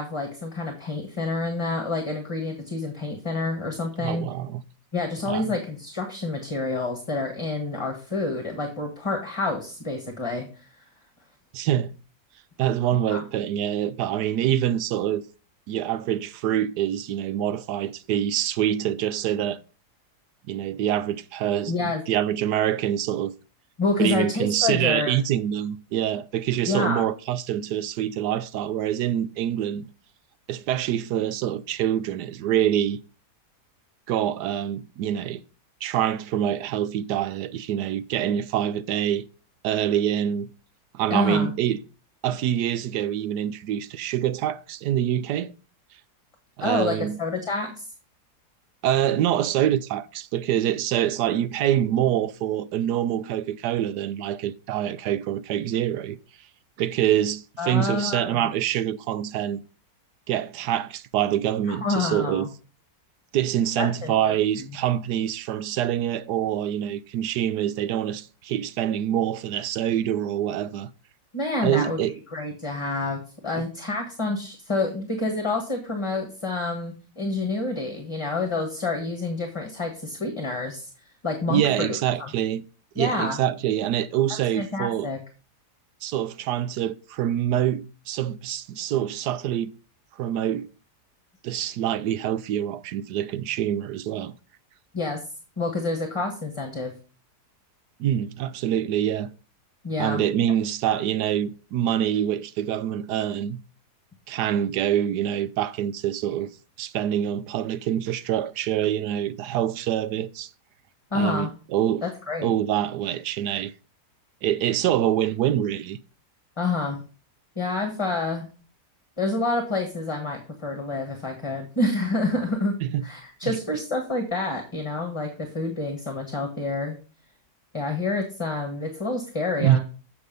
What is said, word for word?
like some kind of paint thinner in that, like an ingredient that's using paint thinner or something. Oh, wow. Yeah, just all wow. these like construction materials that are in our food. Like we're part house, basically. That's one way of putting it. But I mean, even sort of your average fruit is, you know, modified to be sweeter just so that, you know, the average person, yes. the average American sort of well, could even consider are... eating them. Yeah, because you're sort yeah. of more accustomed to a sweeter lifestyle. Whereas in England, especially for sort of children, it's really got, um, you know, trying to promote healthy diet, you know, getting your five a day early in. And uh-huh. I mean, it, a few years ago, we even introduced a sugar tax in the U K. Oh, um, like a soda tax? Uh, not a soda tax, because it's so it's like you pay more for a normal Coca-Cola than like a Diet Coke or a Coke Zero, because things uh, with a certain amount of sugar content get taxed by the government uh, to sort of disincentivize companies from selling it, or, you know, consumers, they don't want to keep spending more for their soda or whatever. Man, that would it, be great to have a tax on, sh so because it also promotes um, ingenuity, you know, they'll start using different types of sweeteners, like monk yeah, fruit exactly. Yeah, yeah, exactly. And it also for sort of trying to promote, some sort of subtly promote the slightly healthier option for the consumer as well. Yes, well, because there's a cost incentive. Mm, absolutely, yeah. Yeah. And it means that, you know, money which the government earn can go, you know, back into sort of spending on public infrastructure, you know, the health service, uh-huh. um, all, That's great. all that, which, you know, it, it's sort of a win-win, really. Uh-huh. Yeah, I've, uh, there's a lot of places I might prefer to live if I could. Just for stuff like that, you know, like the food being so much healthier. Yeah, here it's um it's a little scary.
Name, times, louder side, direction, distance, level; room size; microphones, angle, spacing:
voice 1, 0.0-4.3 4.9-10.7 13.1-13.2 21.7-22.0 23.8-25.1 26.7-27.0 41.1-41.5 46.6-47.8 57.6-58.5 61.7-62.5 63.8-64.7 71.3-72.0 72.3-80.9 81.2-82.3 83.0-83.4 84.5-85.2 94.9-95.2 95.6-96.9 99.8-100.2 100.8-100.9 111.1-111.5 112.0-112.5 116.6-117.0 117.5-118.5 119.2-122.8 123.0-127.0 127.7-129.8, left 2 dB, 20° left, 1.3 m, -28 dB
voice 2, 4.0-4.6 5.2-5.5 11.5-11.9 12.6-15.2 15.7-19.6 20.5-23.3 24.0-29.9 30.5-33.0 34.1-35.4 35.8-39.2 39.6-40.5 40.9-41.8 42.2-45.5 46.6-47.2 48.8-56.2 56.8-59.6 60.3-62.5 63.3-70.9 71.6-72.2 73.6-73.7 81.5-82.6 83.0-85.1 86.0-89.7 90.2-90.7 91.4-94.3 98.0-99.3 100.0-103.6 104.3-106.5 106.8-110.5 111.1-112.1 112.4-113.7 114.4-116.0 122.8-123.0 123.4-123.6 129.6-129.8, right 11 dB, 85° right, 1.2 m, -25 dB
8.0 x 5.8 x 5.2 m
omnidirectional pair, 1.7 m